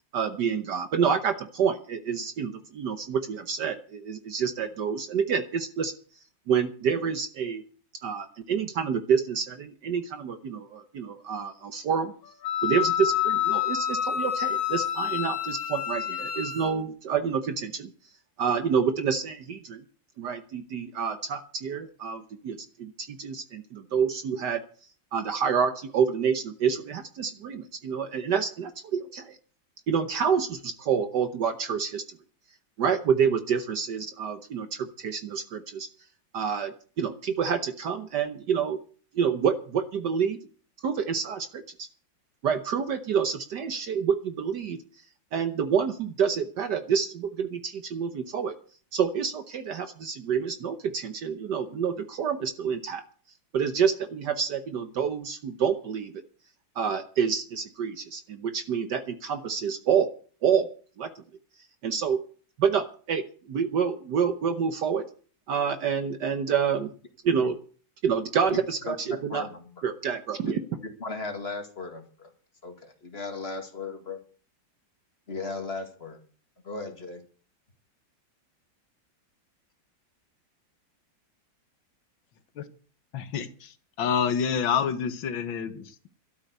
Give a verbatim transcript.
uh, being God. But no, I got the point. It, it's, you know, the, you know, from what you have said, it, it's just that goes. And again, it's, listen, when there is a, uh, in any kind of a business setting, any kind of a, you know, a, you know, uh, a forum, where there was a disagreement, no, it's, it's totally okay. Let's iron out this point right here. There's no, uh, you know, contention. Uh, you know, within the Sanhedrin, right, the the uh, top tier of the, you know, the teachers and you know those who had uh, the hierarchy over the nation of Israel, they had disagreements, you know, and, and that's and that's totally okay. You know, councils was called all throughout church history, right, where there was differences of you know interpretation of scriptures. Uh, you know, people had to come and you know, you know what what you believe, prove it inside scriptures, right? Prove it, you know, substantiate what you believe. And the one who does it better, this is what we're going to be teaching moving forward. So it's okay to have some disagreements, no contention, you know, no decorum is still intact. But it's just that we have said, you know, those who don't believe it uh, is, is egregious, and which means that encompasses all, all collectively. And so, but no, hey, we, we'll we'll we'll move forward, uh, and and um, you know, you know, God had discussion. Not, Jack, bro. Yeah. You want to have the last word, bro? It's okay. You got the last word, bro. You can have the last word. Go ahead, Jay. Oh, uh, yeah, I was just sitting here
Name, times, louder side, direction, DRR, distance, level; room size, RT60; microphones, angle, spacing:
voice 1, 0.1-5.9 6.5-7.6 8.0-12.1 12.6-17.9 18.4-19.8 20.2-24.6 25.1-29.4 29.9-32.0 32.8-35.9 36.3-38.8 39.1-40.4 40.8-41.9 42.4-44.8 45.3-48.6 48.9-53.0 53.5-56.1 56.8-60.1 60.4-60.7 61.0-61.1 61.8-62.2 62.6-63.2 63.5-65.0 65.5-66.9 67.2-67.6 68.0-69.5 69.8-70.6, right 7 dB, 65° right, 8 dB, 1.5 m, -28 dB
Wind instrument woodwind instrument, 12.4-16.7, left 10 dB, 45° left, 3.5 m, -28 dB
voice 2, 68.5-69.0 69.3-69.9 70.5-70.6 70.8-72.3 72.6-74.2 75.3-76.2 76.6-77.2, left 3 dB, 30° left, 6 dB, 2.2 m, -36 dB
voice 3, 83.1-83.7 84.0-86.1, left 7 dB, 75° left, 10 dB, 2.0 m, -28 dB
13.0 x 8.5 x 8.1 m, 0.42 s
omnidirectional pair, 2.1 m